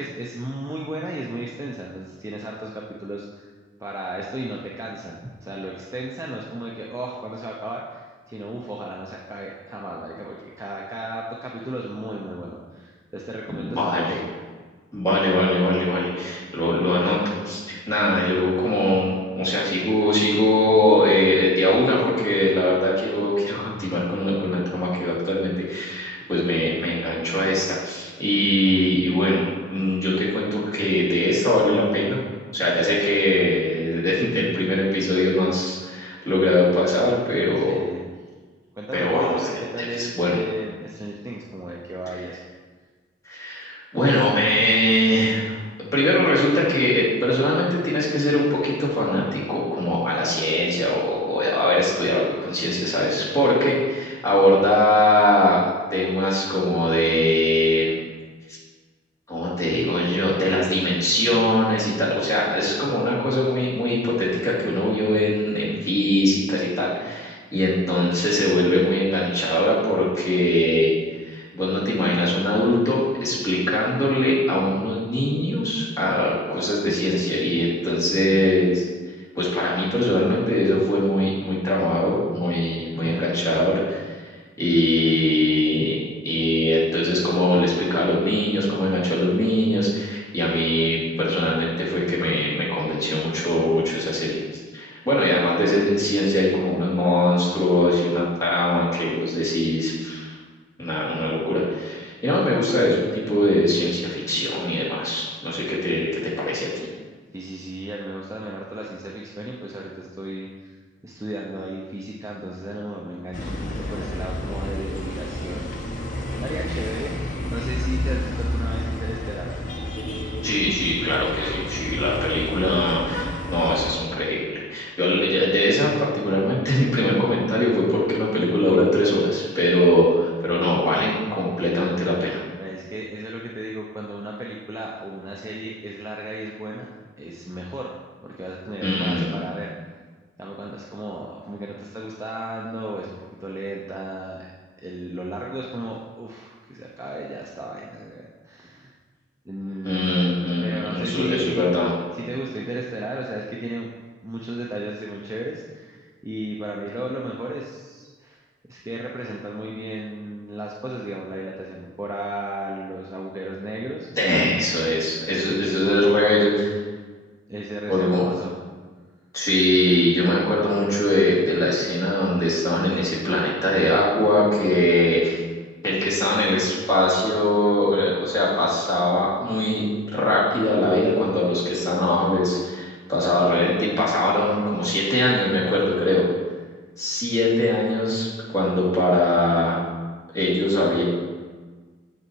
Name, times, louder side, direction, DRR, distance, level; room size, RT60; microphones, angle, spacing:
voice 1, 0.0-3.5 3.8-14.2 37.7-38.0 38.7-42.4 82.9-83.3 106.7-106.9 107.3-110.7 111.0-117.2 117.5-119.5 124.8-125.0 132.6-136.9 137.2-138.0 138.2-139.9 140.4-144.5 144.8-148.9 149.4-150.2 150.6-151.7 152.1-153.9 154.2-158.4 158.7-164.1 165.3-166.5 167.5-168.6, right 1 dB, 15° right, -2 dB, 0.7 m, -34 dB
voice 2, 13.6-14.2 14.9-32.2 32.5-37.8 38.9-39.5 39.9-40.4 43.3-45.6 45.9-58.0 58.5-58.6 59.3-70.9 71.2-78.9 79.3-84.2 84.6-86.0 86.2-94.4 94.7-100.4 100.8-106.9 120.4-132.4 138.8-139.4 149.8-151.9 164.2-166.7 167.9-168.2 169.3-175.4 175.8-179.8 180.1-186.2 187.0-188.3 188.5-189.8 190.3-191.0, left 1 dB, 20° left, -7 dB, 2.8 m, -21 dB
sound 1, 113.3-123.9, left 1 dB, 50° left, 1.1 m, -30 dB
8.1 x 6.8 x 4.6 m, 1.4 s
head